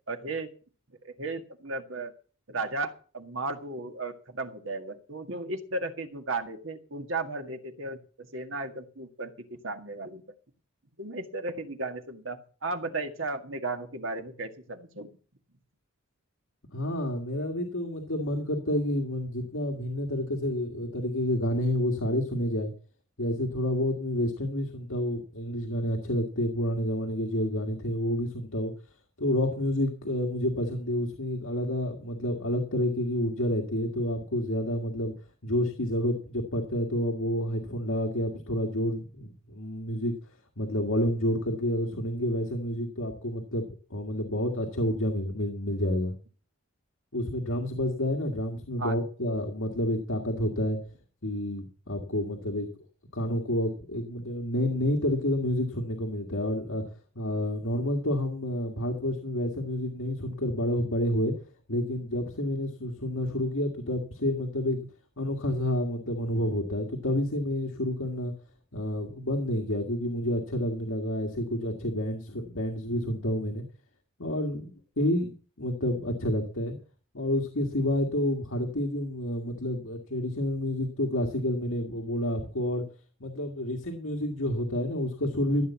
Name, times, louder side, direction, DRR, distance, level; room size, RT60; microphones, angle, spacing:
voice 1, 0.1-0.5 1.0-2.1 2.5-10.2 11.0-15.2 48.8-49.0, right 2 dB, 65° right, 6 dB, 1.9 m, -35 dB
voice 2, 16.7-22.7 23.2-28.7 29.2-35.1 35.4-40.2 40.6-46.1 47.1-50.8 51.2-52.7 53.1-56.8 57.2-61.3 61.7-64.9 65.2-68.3 68.7-73.6 74.2-76.8 77.1-82.8 83.2-85.7, left 1 dB, 70° left, 2 dB, 1.9 m, -29 dB
14.5 x 8.3 x 7.1 m, 0.40 s
head